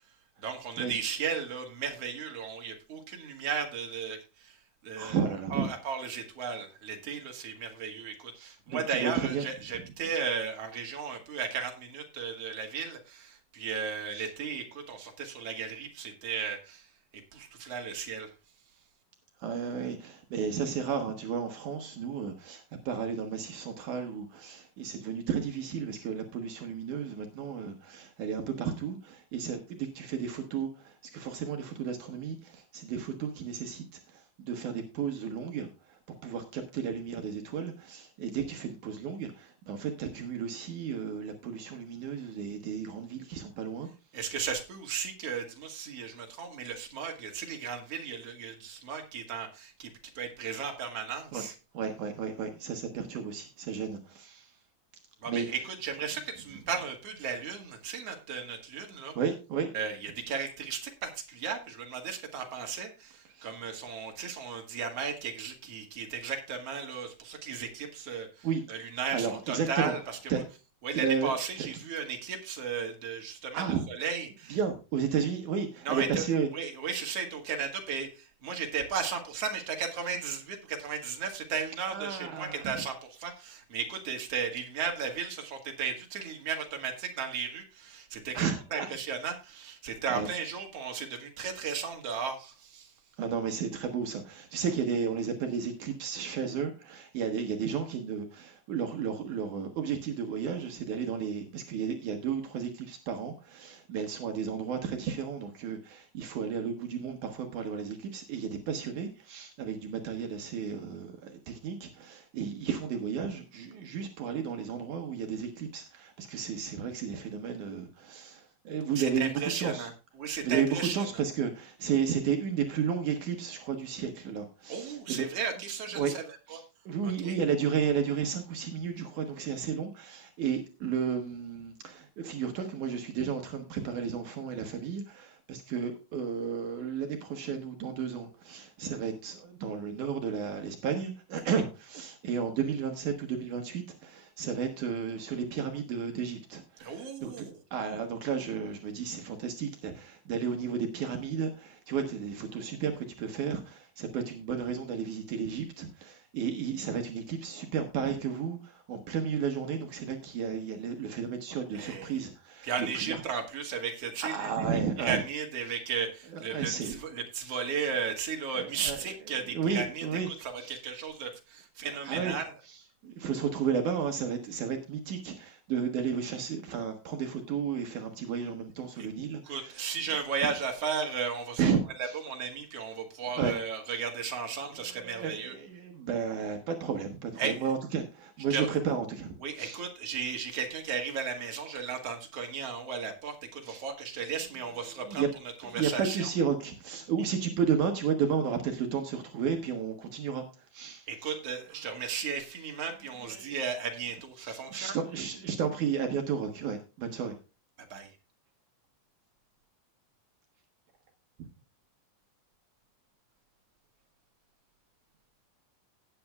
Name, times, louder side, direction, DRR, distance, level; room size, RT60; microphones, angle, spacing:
voice 1, 0.4-4.6 4.8-5.2 5.5-16.9 17.3-18.3 44.1-51.5 55.2-59.1 59.7-70.2 70.8-74.6 75.9-76.2 76.5-88.5 88.7-92.9 119.0-119.9 120.2-121.1 124.7-126.2 126.5-126.6 127.0-127.4 141.5-141.6 146.8-147.6 161.7-162.2 162.6-164.5 165.0-172.5 179.0-179.1 179.4-181.7 182.0-185.5 187.4-187.5 188.5-188.7 189.4-195.3 195.7-196.3 201.1-205.0 207.9-208.1, right 6 dB, 50° right, 3 dB, 2.7 m, -35 dB
voice 2, 5.0-5.7 8.4-9.4 14.1-14.3 19.4-43.9 51.3-51.4 51.7-54.5 55.3-55.5 59.2-59.7 63.3-63.5 68.4-68.6 69.1-69.9 70.3-70.4 70.9-71.7 73.5-73.8 74.5-76.5 81.9-82.8 88.3-88.9 90.1-90.3 93.2-119.9 120.4-125.3 125.9-126.1 126.5-163.2 164.2-165.2 166.5-167.0 167.4-167.6 168.5-169.0 169.3-170.3 170.6-170.8 171.9-172.4 172.7-179.9 181.6-182.2 183.3-183.5 184.8-189.8 193.6-193.8 195.1-195.3 195.6-200.4 200.7-201.3 203.3-203.6 204.4-207.3, right 7 dB, 75° right, 4 dB, 2.6 m, -33 dB
18.0 x 8.0 x 2.3 m, 0.30 s
omnidirectional pair, 3.7 m